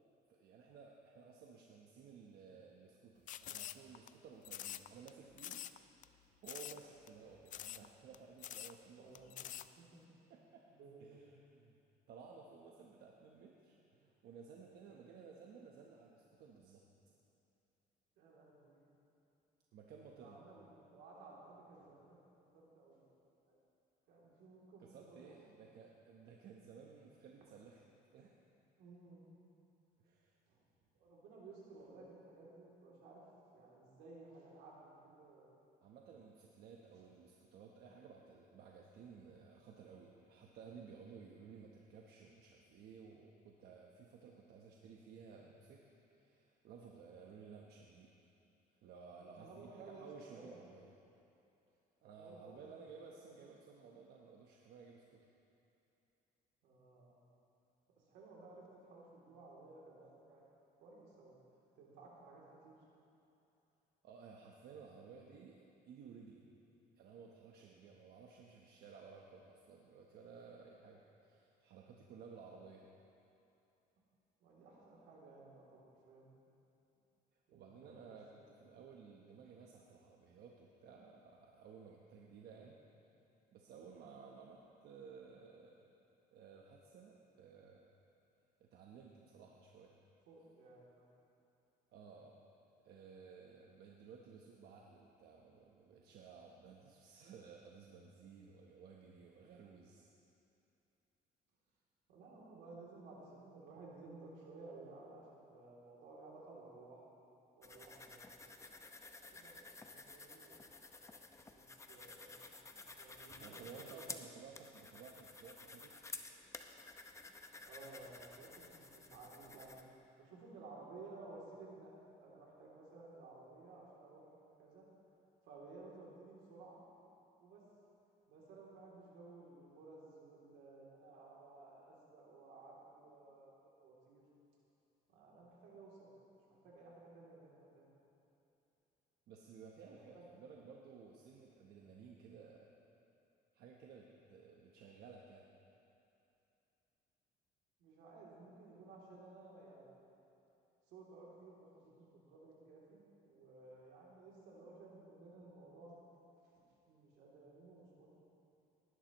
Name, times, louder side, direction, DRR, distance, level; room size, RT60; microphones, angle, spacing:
voice 1, 0.3-6.2 6.4-9.5 10.3-10.6 11.0-11.8 12.1-16.8 19.7-20.4 24.8-27.8 28.1-28.4 30.0-30.3 35.8-48.1 48.8-50.9 52.0-55.2 64.0-66.4 67.0-72.8 77.5-82.8 83.5-85.9 86.3-87.9 88.6-89.9 91.9-92.4 92.8-100.1 113.4-116.0 139.3-142.7 143.5-145.4, right 5 dB, 70° right, 0 dB, 1.0 m, -56 dB
sound 1, 3.3-4.1 4.4-5.1 5.4-5.8 6.0-6.1 6.4-6.8 7.1-7.2 7.5-7.9 8.1-8.2 8.4-8.7 9.1-9.7, left 11 dB, 50° left, 0.4 m, -46 dB
voice 2, 9.0-9.5 9.8-10.3 10.7-11.2 18.2-18.8 20.2-23.0 23.4-23.6 24.1-25.3 28.8-29.2 30.5-30.6 30.9-33.2 33.5-35.5 49.1-50.0 50.3-50.5 52.0-52.7 56.6-57.1 58.0-60.4 60.8-61.4 61.7-62.8 74.4-76.3 77.5-78.4 78.7-78.9 90.3-91.1 102.1-107.0 107.6-108.5 109.0-110.6 111.5-112.4 112.7-114.1 117.7-119.8 120.2-124.9 125.4-126.8 127.4-127.6 128.3-134.2 135.1-136.1 136.5-137.9 139.9-140.3 147.8-150.1 150.9-153.0 153.2-156.0 156.4-156.6 156.9-158.1, right 3 dB, 90° right, -4 dB, 3.0 m, -56 dB
sound 2, 107.6-119.8, left 3 dB, 15° left, 0.7 m, -53 dB
19.0 x 11.5 x 3.1 m, 2.8 s
cardioid pair, 110°, 17 cm